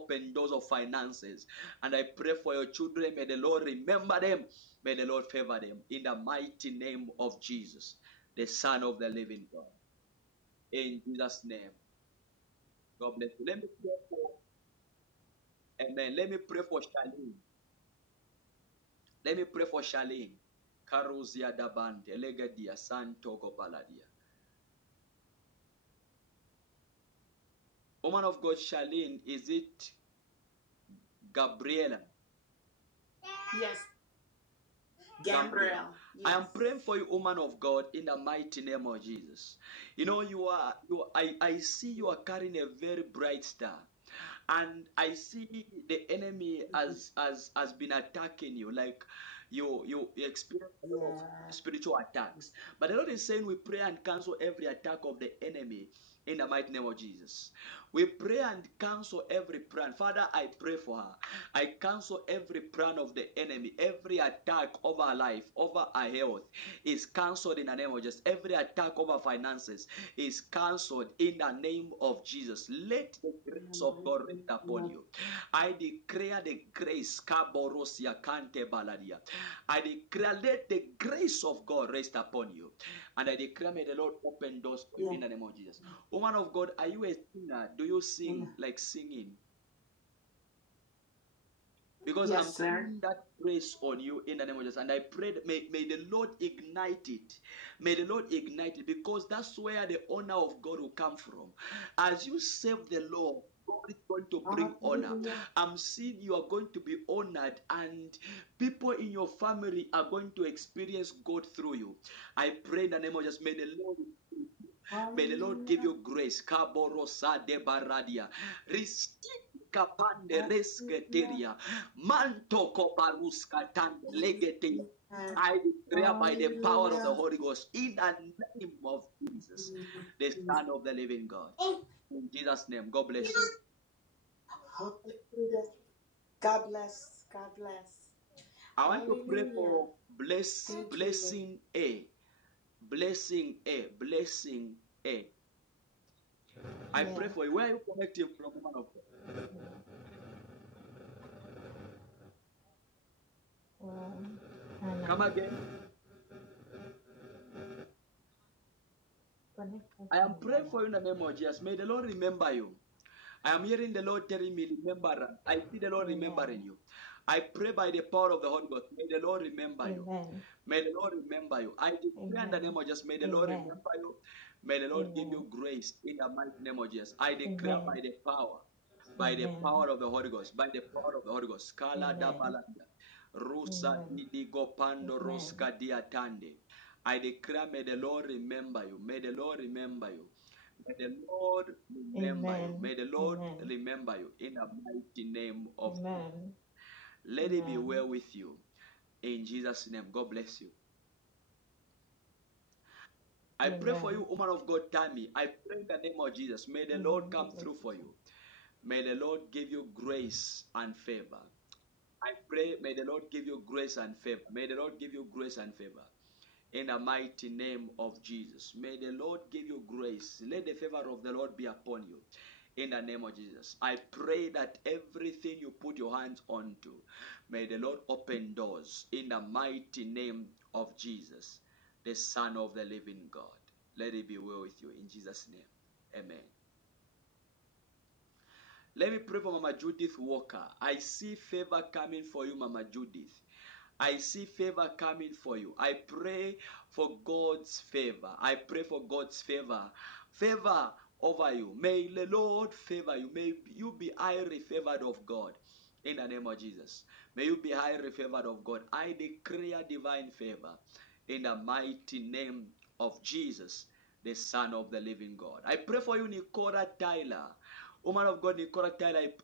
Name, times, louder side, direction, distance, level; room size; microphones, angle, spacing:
voice 1, 0.0-9.7 10.7-11.7 13.0-14.3 15.8-17.4 19.2-20.3 20.9-24.0 28.0-29.9 30.9-31.0 31.2-32.0 35.3-35.8 36.2-50.7 51.0-51.1 51.5-55.9 56.3-89.4 92.1-103.4 103.7-103.8 104.1-114.1 114.4-114.5 114.8-119.4 119.7-124.8 125.3-131.5 132.1-133.4 138.8-142.0 142.8-144.8 145.0-145.2 146.9-148.8 155.1-155.6 160.1-162.8 163.1-170.0 170.7-178.6 179.2-182.6 183.0-195.9 196.8-198.9 199.2-200.7 202.9-203.1 203.6-211.5 212.2-216.1 216.7-231.6 232.0-233.5 234.0-235.6 236.1-236.4 238.5-255.8 256.0-262.7 263.0-263.8 264.2-269.4, right 4 dB, 70° right, 0.7 m, -35 dB
voice 2, 33.2-33.9 35.0-36.4 42.0-42.1 46.7-46.8 50.8-51.5 73.5-74.9 85.0-85.2 85.8-85.9 88.2-88.5 92.0-92.8 94.5-94.7 104.4-105.4 114.9-115.9 120.3-120.5 120.8-121.4 124.1-124.4 124.7-124.8 125.1-125.4 125.9-127.2 129.6-130.0 130.3-130.6 131.6-131.8 133.2-133.5 134.5-135.8 136.4-137.8 138.3-139.8 140.7-141.3, left 2 dB, 20° left, 3.5 m, -38 dB
voice 3, 146.5-147.3 149.1-152.3 153.8-157.9 159.5-160.7 161.2-161.7 165.5-165.6 166.0-166.6 169.8-170.4 172.2-172.7 173.2-173.8 174.9-175.4 176.5-176.6 177.2-178.0 179.0-179.8 180.9-181.1 181.9-182.5 183.6-184.2 185.0-185.7 192.1-192.9 193.2-193.7 195.8-196.5 197.4-198.0 203.6-204.2 206.9-207.7 208.0-208.1 210.2-210.3, equal, 5° right, 2.1 m, -44 dB
16.5 x 7.0 x 2.4 m
head